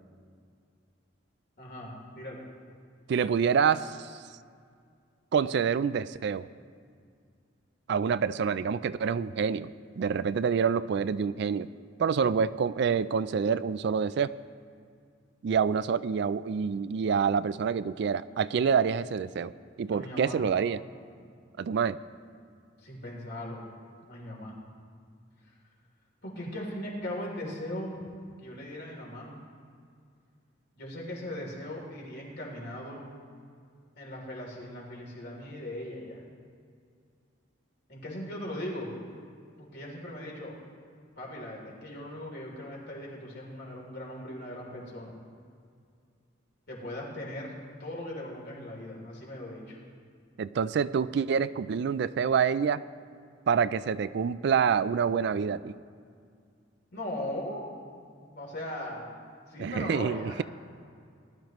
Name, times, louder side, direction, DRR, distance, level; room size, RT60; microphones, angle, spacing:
voice 1, 1.6-1.9 2.1-2.4 19.9-20.4 22.8-23.6 24.1-24.5 26.2-28.0 28.4-29.3 30.8-33.0 34.0-36.2 37.9-38.9 39.6-40.6 41.2-45.1 46.7-49.8 56.9-57.6 58.3-59.0 59.5-60.4, left 1 dB, 55° left, -2 dB, 3.2 m, -39 dB
voice 2, 3.1-4.1 5.3-6.5 7.9-11.7 12.0-14.3 15.4-19.5 19.8-20.8 21.6-22.0 50.4-52.8 53.5-55.7 59.6-60.4, right 6 dB, 60° right, 16 dB, 0.3 m, -27 dB
19.5 x 12.0 x 3.1 m, 2.2 s
head